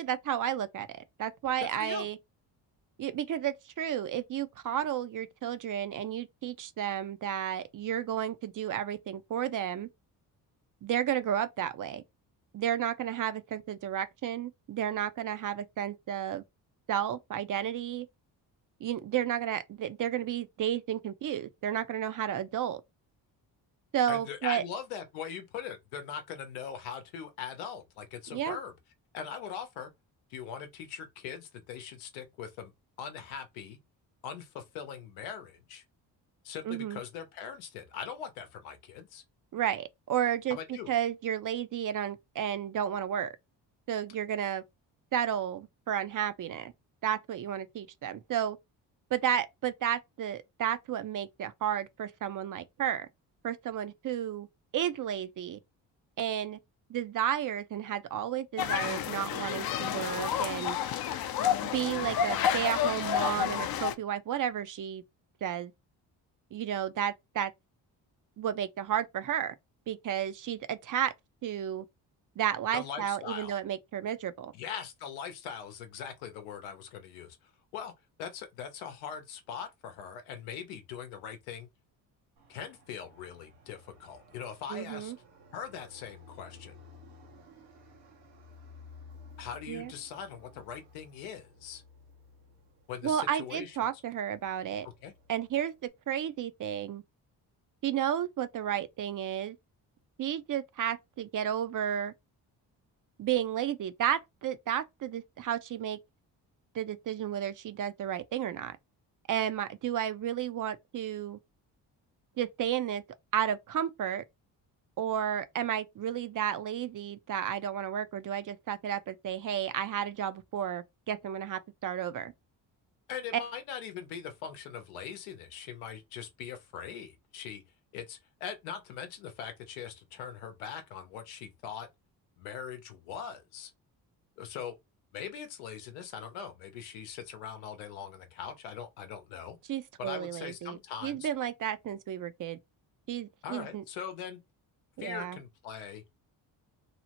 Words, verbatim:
That's how I look at it. That's why Good for you. I y because it's true. If you coddle your children and you teach them that you're going to do everything for them, they're gonna grow up that way. They're not gonna have a sense of direction. They're not gonna have a sense of self, identity. You they're not gonna th they're gonna be dazed and confused. They're not gonna know how to adult. I So, d I but love that way you put it. They're not gonna know how to adult, like it's a Yeah. verb. And I would offer, do you wanna teach your kids that they should stick with an unhappy, unfulfilling marriage simply Mhm. because their parents did? I don't want that for my kids. Right. Or How just about you? because you're lazy and un and don't wanna work. So you're gonna settle for unhappiness. That's what you wanna teach them. So but that but that's the that's what makes it hard for someone like her, for someone who is lazy and desires and has always desired not wanting to work and be like a stay-at-home mom and a trophy wife, whatever she says, you know, that's that's what makes it hard for her because she's attached to that The lifestyle even though lifestyle. it makes her miserable. Yes, the lifestyle is exactly the word I was gonna use. Well, that's a that's a hard spot for her, and maybe doing the right thing can feel really difficult. You know, if I Mhm. asked her that same question how do you Yeah. decide on what the right thing is when the Well, I did talk situation's to her about it, Okay. and here's the crazy thing. She knows what the right thing is. She just has to get over being lazy. That's the that's the dec how she makes the decision whether she does the right thing or not. Am I do I really want to just stay in this out of comfort, or am I really that lazy that I don't wanna work, or do I just suck it up and say, "Hey, I had a job before. Guess I'm gonna have to start over." And it A might not even be the function of laziness, she might just be afraid. She it's and not to mention the fact that she has to turn her back on what she thought marriage was. Uh, so, maybe it's laziness, I don't know. Maybe she sits around all day long on the couch, I don't I don't know. She's But I totally would say lazy. She's sometimes been like that since we were kids. She's she's Alright, n so then fear Yeah. can play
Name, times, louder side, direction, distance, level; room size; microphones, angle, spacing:
voice 1, 0.0-2.2 3.0-9.9 10.8-12.0 12.5-16.4 16.9-18.1 18.8-22.8 23.9-24.6 28.3-28.6 36.6-37.0 39.5-43.4 43.9-44.6 45.1-46.7 47.0-48.6 49.1-53.1 53.4-54.5 54.7-55.6 56.2-56.6 56.9-60.8 61.6-65.0 65.4-65.7 66.5-67.5 68.4-69.5 69.9-71.1 71.4-71.8 72.4-74.5 84.7-85.2 89.7-89.9 93.0-94.9 95.3-97.0 97.8-99.6 100.2-102.1 103.2-106.0 106.7-108.8 109.3-111.4 112.4-113.0 113.3-114.2 115.0-122.3 139.7-142.6 143.1-143.8 145.0-145.4, right 10 dB, 40° right, 0.5 m, -32 dB
voice 2, 1.6-2.1 24.1-28.7 29.1-29.9 30.3-32.7 33.0-33.8 34.2-35.8 36.4-39.2 40.5-40.9 72.7-73.5 74.5-77.4 77.7-77.9 78.2-81.7 82.5-85.1 85.5-86.7 89.4-91.8 92.9-93.8 94.8-95.1 123.1-127.6 127.9-131.9 132.4-133.7 134.4-134.7 135.1-139.6 140.0-141.3 143.4-144.4 145.0-146.0, left 7 dB, 90° left, 0.8 m, -41 dB
sound 1, 58.6-63.9, left 9 dB, 50° left, 0.5 m, -30 dB
Fixed-wing aircraft airplane, 82.4-95.9, left 3 dB, 90° right, 1.1 m, -55 dB
2.9 x 2.0 x 2.8 m
supercardioid pair, 50°, 49 cm